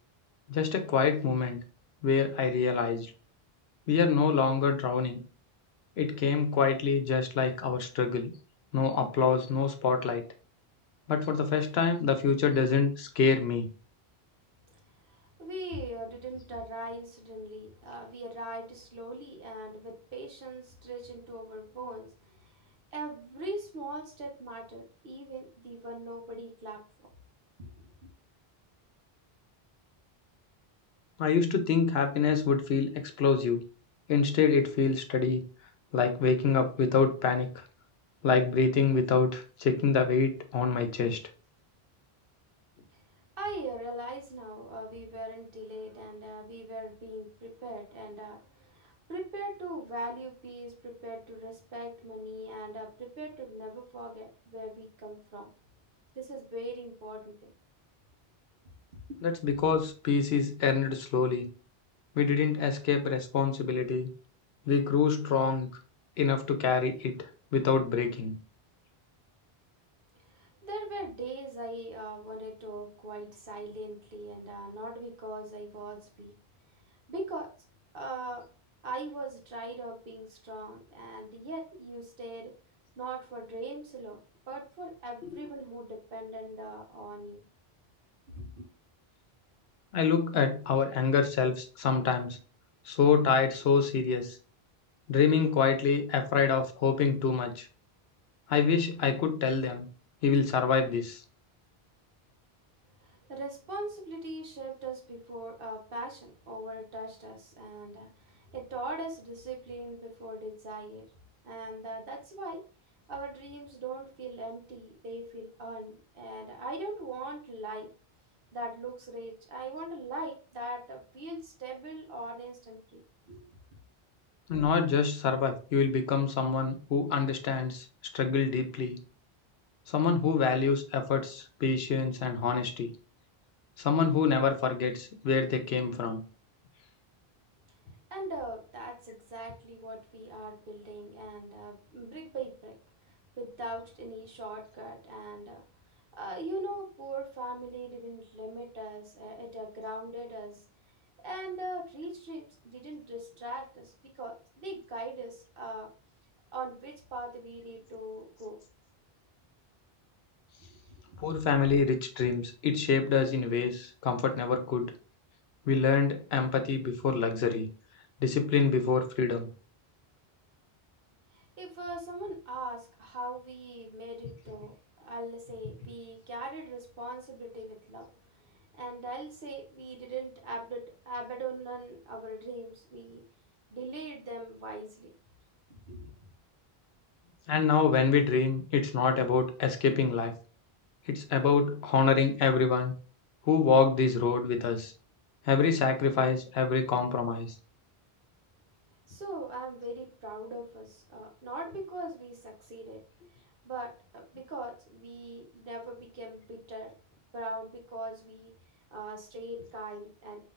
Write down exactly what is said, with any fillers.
Just a quiet moment where I realized we are no longer drowning. It came quietly, just like our struggle. No applause, no spotlight. But for the first time, the future doesn't scare me. We uh, didn't arrive suddenly. Uh, we arrived slowly and with patience stretched into our bones. Every small step mattered, even the one nobody clapped for. I used to think happiness would feel explosive. Instead, it feels steady, like waking up without panic, like breathing without checking the weight on my chest. I realize now uh, we weren't delayed and uh, we were being prepared and uh, prepared to value peace, prepared to respect money, and uh, prepared to never forget where we come from. This is very important thing. That's because peace is earned slowly. We didn't escape responsibility. We grew strong enough to carry it without breaking. There were days I uh, wanted to quite silently, and uh, not because I was weak, because uh, I was tired of being strong, and yet you stayed not for dreams alone, but for everyone who depended uh, on you. I look at our younger selves sometimes, so tired, so serious, dreaming quietly, afraid of hoping too much. I wish I could tell them, we will survive this. Responsibility shaped us before uh, passion overtouched us, and uh, it taught us discipline before desire. And uh, that's why our dreams don't feel empty, they feel earned. And I don't want life that looks rich, I want a life that uh, feels stable, honest, and free. Not just survive, you will become someone who understands struggle deeply, someone who values efforts, patience, and honesty, someone who never forgets where they came from. And uh, that's exactly what we are building, and uh, brick by brick, without any shortcut. And uh, uh, you know, poor family didn't limit us; uh, it uh, grounded us. And uh, rich dreams didn't distract us because they guide us uh, on which path we need to go. Poor family, rich dreams. It shaped us in ways comfort never could. We learned empathy before luxury, discipline before freedom. If uh, someone asks how we made it though, I'll say we carried responsibility with love. And I'll say we didn't abandon abandon our dreams, we delayed them wisely. And now, when we dream, it's not about escaping life, it's about honoring everyone who walked this road with us. Every sacrifice, every compromise. So I'm very proud of us, uh, not because we succeeded, but uh, because we never became bitter, proud because we uh, stayed kind, and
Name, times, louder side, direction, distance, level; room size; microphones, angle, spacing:
voice 1, 0.5-1.6 2.0-3.1 3.9-5.2 6.0-8.3 8.7-10.2 11.1-13.7 31.2-32.9 33.2-33.6 34.1-35.4 35.9-37.6 38.2-41.2 59.2-61.5 62.1-64.1 64.7-65.7 66.2-68.4 89.9-92.4 92.9-94.4 95.1-97.7 98.5-99.9 100.2-101.2 124.5-127.8 128.1-129.0 129.9-132.9 133.8-136.2 161.2-164.9 165.7-167.7 168.2-169.5 187.5-190.3 191.1-192.9 193.5-194.9 195.4-197.5, left 5 dB, 80° left, 0.9 m, -26 dB
voice 2, 15.1-22.5 22.9-27.1 27.6-27.9 42.9-43.0 43.4-55.5 56.1-57.5 70.3-76.3 77.1-77.5 77.9-78.5 78.8-82.5 83.0-84.2 84.5-87.4 88.3-88.7 103.0-111.1 111.4-112.6 113.1-117.9 118.5-123.6 138.1-142.8 143.1-145.6 146.1-150.6 151.2-155.9 156.5-158.6 160.7-161.6 171.3-178.1 178.5-183.2 183.7-185.1 185.7-186.1 199.1-203.0 203.3-206.9 207.3-208.6 208.9-210.4, right 1 dB, 60° right, 1.2 m, -41 dB
5.7 x 3.1 x 2.5 m
omnidirectional pair, 1.0 m